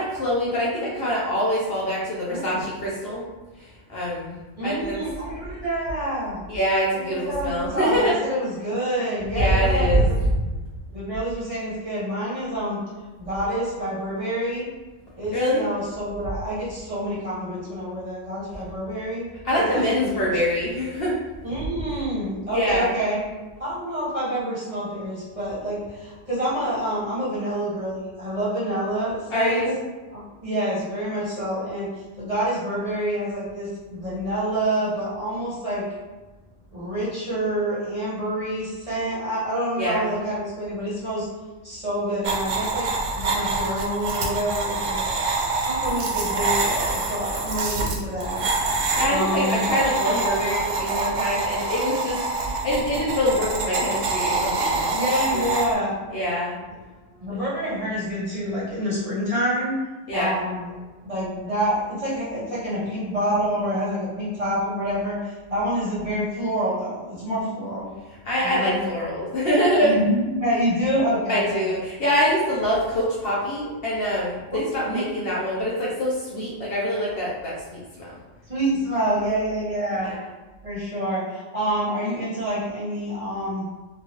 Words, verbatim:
Chloe, but I think I kind of always fall back to the Versace crystal. Um, mm-hmm. and it's, I heard that. Yeah, it's a beautiful smell. It was good. Yeah, yeah, it is. The girls were saying it's good. Mine is um Goddess by Burberry. It really? smells so good. I, I get so many compliments when I wear that. Goddess by Burberry. I like the men's Burberry. mm-hmm. Okay, yeah. okay. I don't know if I've ever smelled theirs, but like, cause I'm a um I'm a vanilla girly. I love vanilla scents. Yes, very much so. And the Goddess Burberry has like this vanilla, but almost like richer ambery scent. I, I don't know yeah. like how to explain it, but it smells so good. And I guess like my journal or whatever. I'm gonna get that. So I'm gonna listen to that. I don't um, think I tried like one Burberry for me one time, and it was just it, it didn't really work for my chemistry. Yeah, yeah, yeah. The Burberry hair is good too, like in the springtime. Yeah. Um, like that, it's like a, it's like in a pink bottle or it has like a pink top or whatever. That one is very floral though. It's more floral. I, I like florals. Yeah, you do? Okay. I do. Yeah, I used to love Coach Poppy, and um, they stopped making that one, but it's like so sweet. Like I really like that that sweet smell. Sweet smell, yeah, yeah, yeah, for sure. Um, are you into like any um?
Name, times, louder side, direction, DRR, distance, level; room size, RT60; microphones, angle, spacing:
voice 1, 0.0-3.2 3.9-4.3 4.6-4.9 6.5-8.1 9.3-10.1 15.3-15.7 19.4-21.1 22.5-22.9 29.3-29.7 39.8-40.1 48.9-52.2 52.4-54.9 55.3-55.4 56.1-56.5 60.1-60.4 68.2-70.0 71.3-78.1 80.0-80.2, equal, 55° left, -6 dB, 0.8 m, -24 dB
voice 2, 2.3-2.6 4.6-6.4 6.9-10.2 10.9-12.8 13.2-14.7 15.2-19.3 19.7-20.3 21.4-23.2 23.6-29.6 30.1-31.9 32.2-35.8 36.7-41.3 41.6-45.0 45.6-48.4 49.0-49.7 52.3-52.4 54.9-55.9 57.2-60.6 61.0-67.9 68.4-68.9 69.8-71.7 74.5-75.1 78.5-80.1 80.6-83.7, equal, 30° right, -9 dB, 0.9 m, -27 dB
sound 1, 42.2-55.7, right 3 dB, 75° right, 0.9 m, -26 dB
2.9 x 2.3 x 2.9 m, 1.2 s
omnidirectional pair, 1.3 m